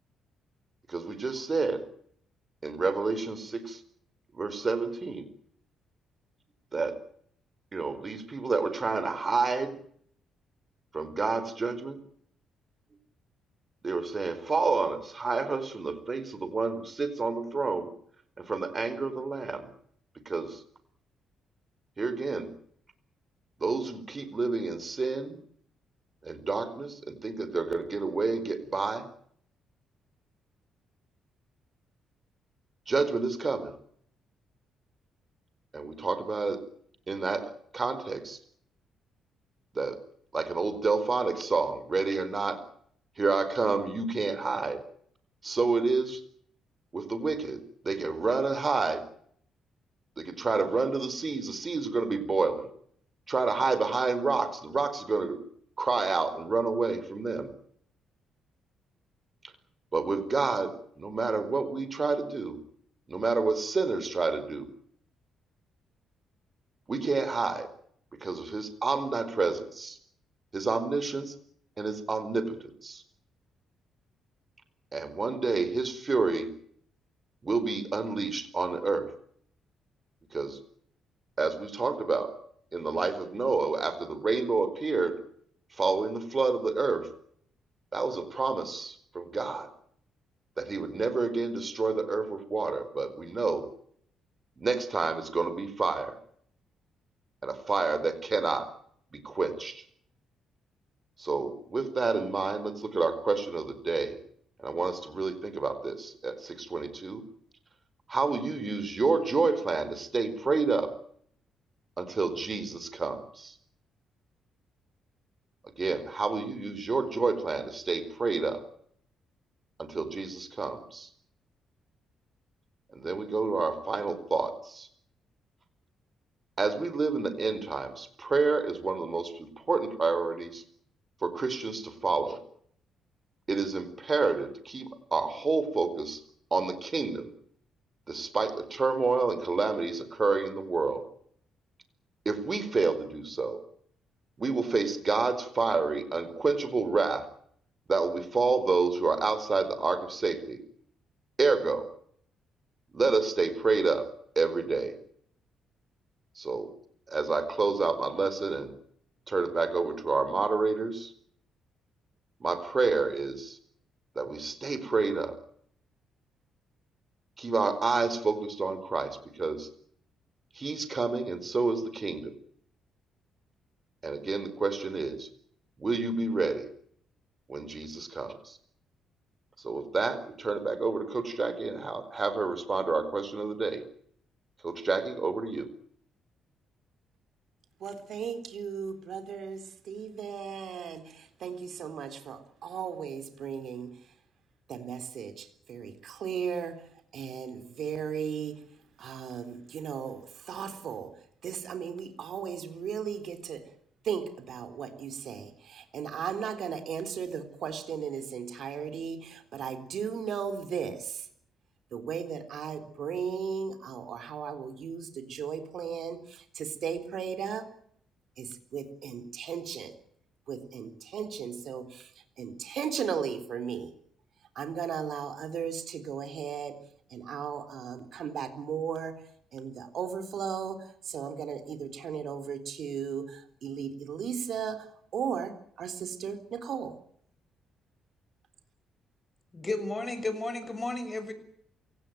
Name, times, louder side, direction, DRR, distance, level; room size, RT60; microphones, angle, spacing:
voice 1, 0.9-1.8 2.6-3.8 4.3-5.3 6.7-7.0 7.7-9.8 10.9-12.0 13.8-17.9 18.4-19.7 20.2-20.6 22.0-22.5 23.6-25.4 26.2-29.0 32.9-33.7 35.7-36.6 37.1-38.4 39.7-40.0 40.3-42.6 43.2-44.8 45.4-46.2 46.9-49.0 50.2-52.7 53.3-55.4 55.8-57.5 59.9-62.6 63.1-64.7 66.9-67.7 68.2-70.0 70.5-71.3 71.8-73.0 74.9-76.5 77.4-79.1 80.3-80.6 81.4-82.3 82.7-85.2 85.8-87.1 87.9-89.7 90.6-93.7 94.6-96.2 97.4-98.7 99.1-99.8 101.2-104.2 104.6-107.2 108.1-110.9 112.0-113.5 115.8-118.6 119.8-121.1 122.9-124.9 126.6-130.6 131.2-132.4 133.5-136.2 136.5-137.3 138.1-141.0 142.2-143.6 144.4-147.2 147.9-150.6 151.4-151.9 152.9-154.1 154.4-154.9 156.4-156.7 157.1-158.7 159.3-161.1 162.4-163.6 164.1-165.3 167.4-169.7 170.5-172.3 174.0-175.3 175.8-176.7 177.5-178.6 179.6-183.8 184.6-185.7, right 4 dB, 35° right, 11 dB, 4.8 m, -29 dB
voice 2, 187.8-194.1 194.7-198.7 199.0-203.7 204.0-211.3 211.9-217.7 218.4-219.9 220.5-223.9 224.6-226.8 227.1-229.2 229.5-237.0, right 7 dB, 65° right, 10 dB, 3.8 m, -36 dB
voice 3, 239.5-241.3, left 2 dB, 25° left, 9 dB, 7.0 m, -33 dB
27.5 x 18.0 x 9.3 m, 0.65 s
cardioid pair, 90°, 0 cm